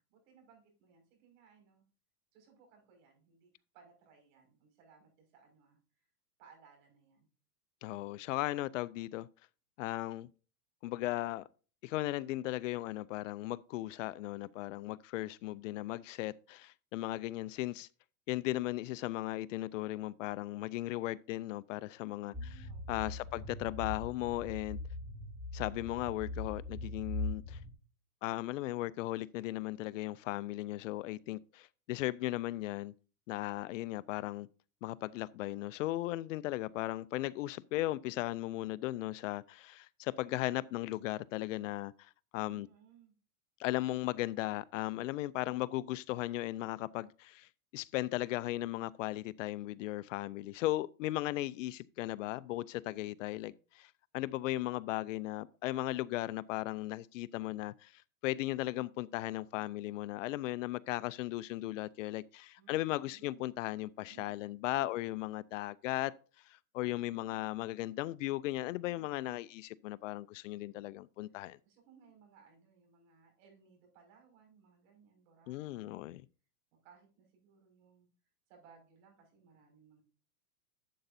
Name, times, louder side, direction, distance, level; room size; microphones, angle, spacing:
voice 1, 0.1-1.8 2.3-5.8 6.4-7.3 22.2-23.3 42.4-43.1 62.6-63.4 64.1-64.3 64.7-64.9 66.9-67.5 70.5-71.0 71.6-76.1 76.8-78.1 78.5-80.0, right 6 dB, 55° right, 5.8 m, -63 dB
voice 2, 7.8-9.3 9.8-10.3 10.8-11.5 11.8-17.9 18.3-22.3 22.9-24.8 25.5-27.6 28.2-32.9 33.3-34.5 34.8-42.7 43.6-66.1 66.5-71.6 75.5-76.2, left 16 dB, 60° left, 0.5 m, -37 dB
sound 1, 22.3-27.7, left 2 dB, 5° left, 1.8 m, -41 dB
11.5 x 7.9 x 2.7 m
supercardioid pair, 135°, 45 cm